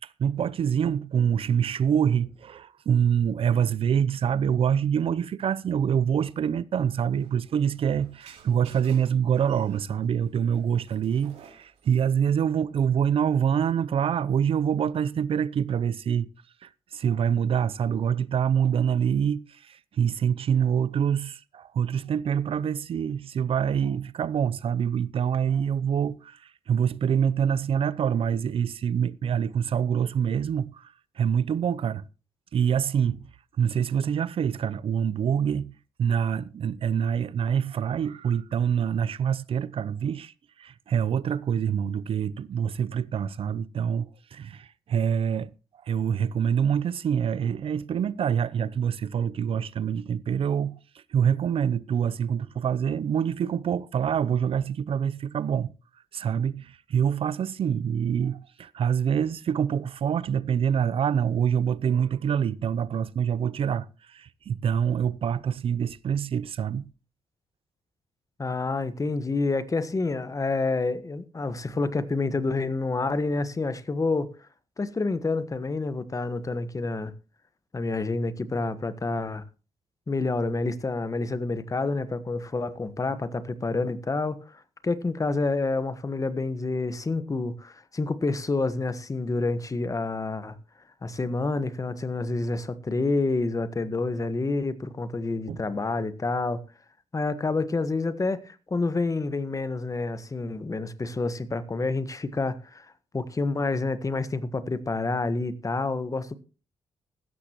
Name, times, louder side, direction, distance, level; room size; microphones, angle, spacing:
voice 1, 0.2-16.3 16.6-32.0 32.5-33.2 33.6-35.7 36.0-40.3 40.6-45.5 45.8-55.7 56.1-66.8 95.5-95.6, right 8 dB, 60° right, 0.6 m, -26 dB
sound 1, 6.9-13.7, right 7 dB, 80° right, 4.2 m, -55 dB
voice 2, 68.4-74.3 74.8-77.1 77.7-79.4 80.1-90.5 91.0-96.6 97.1-106.3, left 3 dB, 30° left, 1.4 m, -28 dB
15.5 x 13.0 x 3.0 m
supercardioid pair, 55°, 11 cm